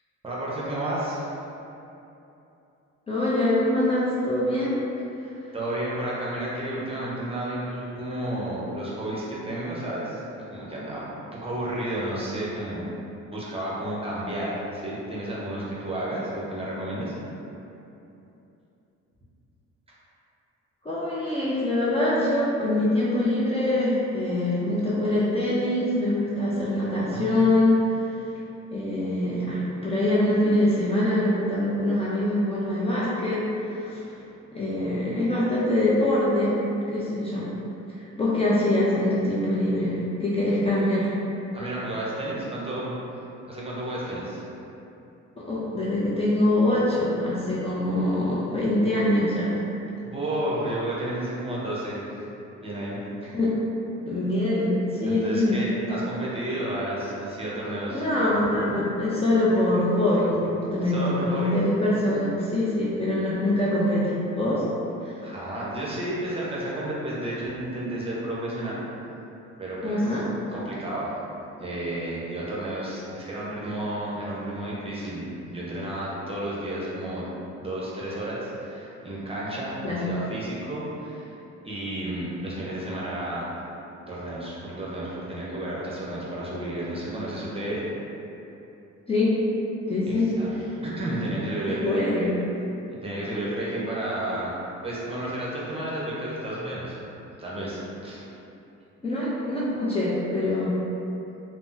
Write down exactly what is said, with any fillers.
Hola, Marce, ¿cómo vas? Hola, ¿cómo andás? ¿Todo bien? Todo bien por acá. Mira que últimamente andaba viendo yo como los hobbies que tengo, ¿sabes? Como que andaba un poco aburrido, no sé, como buscaba como cambiar, ¿sí? ¿Tienes algunos que tú hagas o que me recomiendes? Hobbies, la verdad, yo en mi tiempo libre eh, me gusta jugar al tenis, me gusta hacer natación, eh, al- por ahí algunos fines de semana nos juntamos con unos amigos y jugamos al básquet. Eh, es bastante deporte, qué sé yo. ¿Vos qué hacías en tus tiempos libres? ¿Qué querés cambiar? Ah, mira, ¿jugabas tenis? ¿Cuánto, hace cuánto juegas tenis? Oh, desde que tengo ocho, hace como veinte años ya. Bof, yo jugué tenis hace como doce. Bien ahí. Bien, sí, es Entonces, lindo. ¿qué? ¿Has competido? ¿Has, has ido a torneos? No, no, es solo por hobby, justamente, Solo por hobby. interés personal. Sí, sí, pero no, nunca competí. ¿Vos? Ajá, yo sí, pues alcancé a competir, pues de hecho intenté ser profesional, pero Ajá. pues complicado. Eh, iba a torneos, es que era un ritmo, era un ritmo difícil. Yo entrenaba todos los días como dos, tres horas en cancha, Claro. hacía físico y mm, los fines de semana era torneos, full torneos, porque tenía que jugar hartos torneos para subir. No sé si conoces U T F. Sí, sí, sí. Exacto. Tenía que subir Es el, bueno. y tenía que subir el ranking para, pues conocerás todo el tema de las becas de Estados Unidos, tal vez. No, no escuché, pero.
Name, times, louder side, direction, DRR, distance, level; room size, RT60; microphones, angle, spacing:
voice 1, 0.2-1.3 5.5-12.9 13.3-17.1 27.1-27.4 41.5-42.9 43.4-44.4 50.0-52.0 52.6-53.0 55.0-58.0 60.9-61.6 65.2-68.8 69.6-70.2 70.5-71.1 71.6-77.3 77.6-81.3 81.6-83.5 84.1-87.8 90.1-90.5 90.8-92.0 92.9-94.5 94.8-97.0 97.4-98.2, right 1 dB, 20° right, -7 dB, 0.7 m, -32 dB
voice 2, 3.1-4.8 20.8-27.8 28.1-28.2 28.7-34.1 34.5-36.6 36.9-37.5 37.9-41.1 45.4-49.5 49.8-50.0 53.2-53.5 54.0-55.7 57.9-64.6 65.0-65.3 69.8-70.3 79.8-80.1 89.1-89.4 89.9-90.7 91.7-92.4 99.0-100.8, left 1 dB, 20° left, -8 dB, 0.4 m, -24 dB
3.4 x 2.0 x 2.6 m, 2.9 s
cardioid pair, 90°, 30 cm